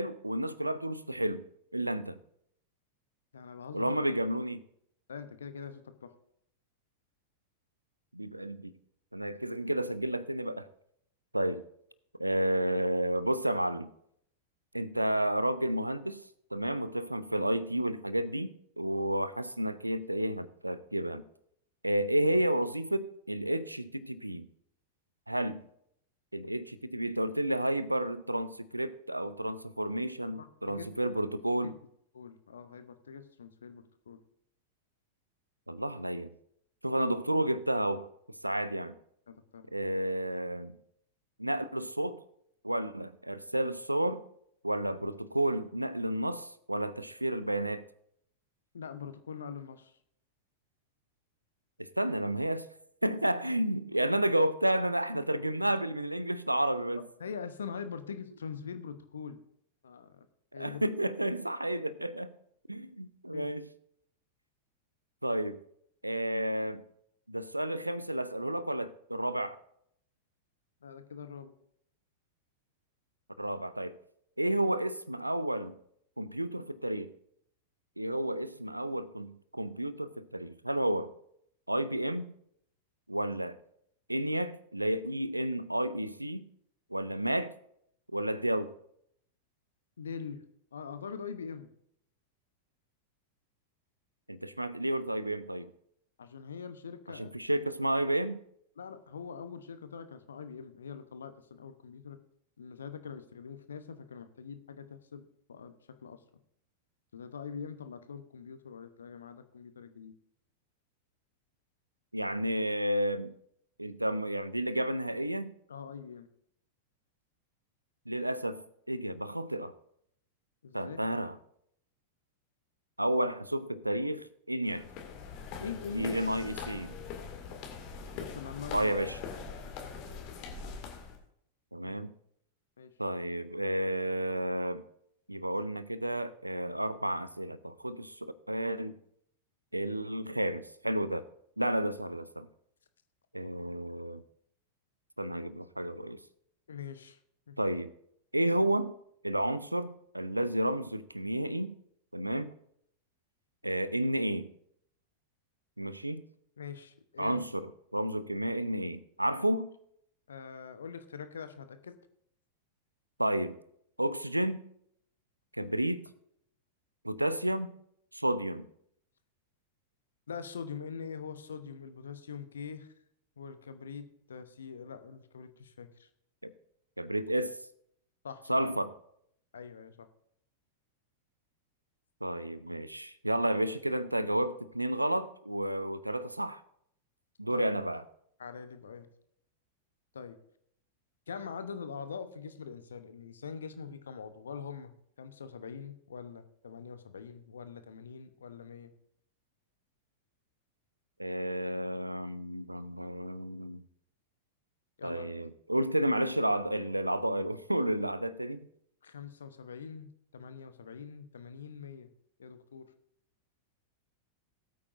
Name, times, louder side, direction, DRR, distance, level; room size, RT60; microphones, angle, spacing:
voice 1, 0.0-1.5 1.7-2.2 3.7-4.6 8.1-8.8 9.1-10.7 11.3-11.6 12.2-13.9 14.7-16.2 16.5-21.2 21.8-24.5 25.3-25.6 26.3-31.8 35.7-36.3 36.8-38.1 38.4-39.0 39.7-40.8 41.4-42.2 42.6-44.2 44.6-47.9 51.8-52.7 53.0-57.1 60.5-62.3 62.7-63.6 65.2-65.6 66.0-66.8 67.3-69.6 73.4-74.0 74.4-75.8 76.2-77.1 78.0-81.1 81.7-82.3 83.1-83.6 84.1-86.5 86.9-87.5 88.1-88.7 94.3-95.7 97.1-98.4 112.1-113.3 113.8-115.6 118.1-119.7 120.7-121.4 123.0-124.9 125.9-126.9 128.7-129.2 131.7-132.1 133.0-134.8 135.3-138.9 139.7-141.2 141.6-142.5 143.3-144.2 145.2-146.2 147.6-147.9 148.3-148.9 149.2-151.8 152.1-152.5 153.6-154.5 155.8-156.2 157.2-159.7 163.2-163.6 164.0-164.7 165.6-166.0 167.0-167.7 168.1-168.7 176.4-176.5 177.0-177.5 178.5-178.9 182.2-186.6 187.4-188.0 201.2-203.8 205.0-208.7, right 1 dB, 85° right, 17 dB, 0.5 m, -31 dB
voice 2, 3.3-4.0 5.1-6.1 30.4-30.5 30.8-30.9 32.1-34.2 39.3-39.6 48.7-49.9 57.2-59.4 59.8-60.3 60.5-60.8 63.3-63.5 70.8-71.5 90.0-90.4 90.7-91.7 96.2-97.3 98.8-102.2 102.6-105.7 106.0-106.2 107.1-110.1 115.7-116.3 120.6-121.0 125.6-126.2 128.2-128.9 129.6-129.7 131.8-131.9 132.8-132.9 146.7-147.2 147.5-147.6 156.6-157.4 160.3-162.0 170.3-172.9 173.4-176.1 178.2-178.7 179.5-180.1 187.5-187.7 188.4-189.1 190.1-190.4 191.3-194.9 195.2-198.9 205.0-205.3 209.0-212.1 212.4-212.9, left 6 dB, 70° left, 10 dB, 0.9 m, -43 dB
sound 1, 124.6-131.2, left 5 dB, 45° left, 2.2 m, -42 dB
19.5 x 8.5 x 2.6 m, 0.71 s
figure-of-eight pair, 90°, 0 cm